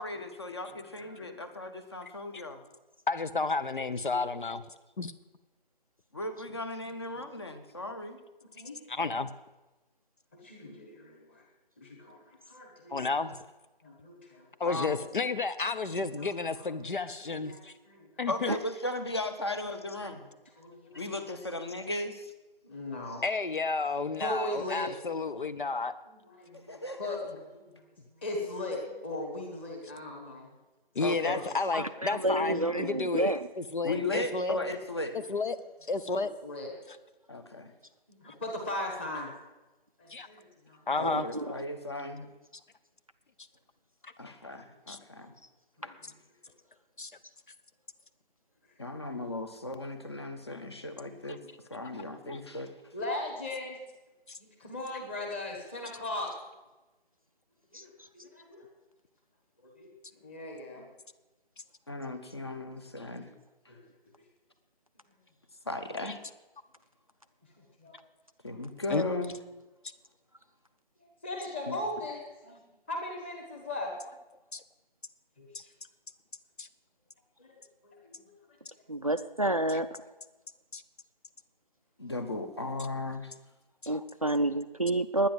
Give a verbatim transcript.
Rated, so y'all can change it. That's what I just told y'all. I just don't have a name, so I don't know. We're, we're gonna name the room then. Sorry. I don't know. Oh no. I was um, just, nigga said I was just giving a suggestion. Okay, what's gonna be our title of the room? We looking for them niggas? No. Hey yo, no, absolutely not. It's lit or we lit. I don't know. Yeah, okay. that's I like that's fine. We can do it. It's lit. We lit. It's lit. Or it's lit. It's lit. It's lit. It's lit. Okay. Put the fire sign. Yeah. Uh huh. Fire sign. Okay. Okay. Y'all know I'm a little slow when it comes down to saying shit like this. So I'm on Facebook. Legend. Come on, brother. It's ten o'clock. Yeah, yeah. I know Keanu said fire. There we go. Finish the movement. How many minutes is left? What's up? Double R. And funny people.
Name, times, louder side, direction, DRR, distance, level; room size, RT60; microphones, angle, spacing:
voice 1, 0.0-2.6 6.1-8.2 14.6-15.0 18.3-20.2 21.0-22.3 26.5-27.0 31.0-31.4 33.8-35.1 37.3-37.7 41.0-42.3 44.2-45.3 45.8-46.0 48.8-51.4 51.7-52.7 60.8-60.9 61.9-63.3 65.7-66.2 68.4-69.3 71.7-71.8 82.0-83.3, left 2 dB, 25° left, 7 dB, 0.8 m, -36 dB
voice 2, 0.6-1.4 4.1-4.3 7.1-7.2 8.5-8.8 10.3-11.4 11.8-13.1 13.8-14.5 14.7-15.0 15.6-16.3 16.6-17.6 17.8-18.1 20.6-21.1 22.6-23.2 24.2-24.9 26.1-27.8 28.2-30.5 31.3-31.4 35.4-35.5 36.2-36.7 38.1-39.3 40.0-40.8 52.9-53.8 54.4-56.3 57.7-58.7 59.6-59.9 60.2-60.8 63.7-63.8 67.6-68.0 71.0-72.6 72.9-73.9 75.4-75.5 77.4-77.5 77.8-78.2, left 1 dB, 10° left, 1 dB, 1.2 m, -39 dB
voice 3, 3.1-4.6 5.0-5.1 8.9-9.3 12.9-13.4 14.6-17.7 18.2-18.5 23.2-25.9 30.9-34.6 35.3-35.6 35.9-36.3 38.3-38.4 40.1-40.3 40.9-41.3 44.9-45.0 47.0-47.1 52.3-52.4 54.3-54.4 66.0-66.1 68.9-69.0 74.5-74.6 75.5-75.6 76.6-76.7 79.7-79.8 80.7-80.8 83.8-83.9, left 4 dB, 55° left, 12 dB, 0.7 m, -32 dB
voice 4, 31.7-33.5 41.0-41.5 57.7-57.8 78.9-79.9 83.9-85.3, right 1 dB, 40° right, 9 dB, 0.4 m, -29 dB
10.0 x 9.6 x 7.7 m, 1.1 s
figure-of-eight pair, 170°, 29 cm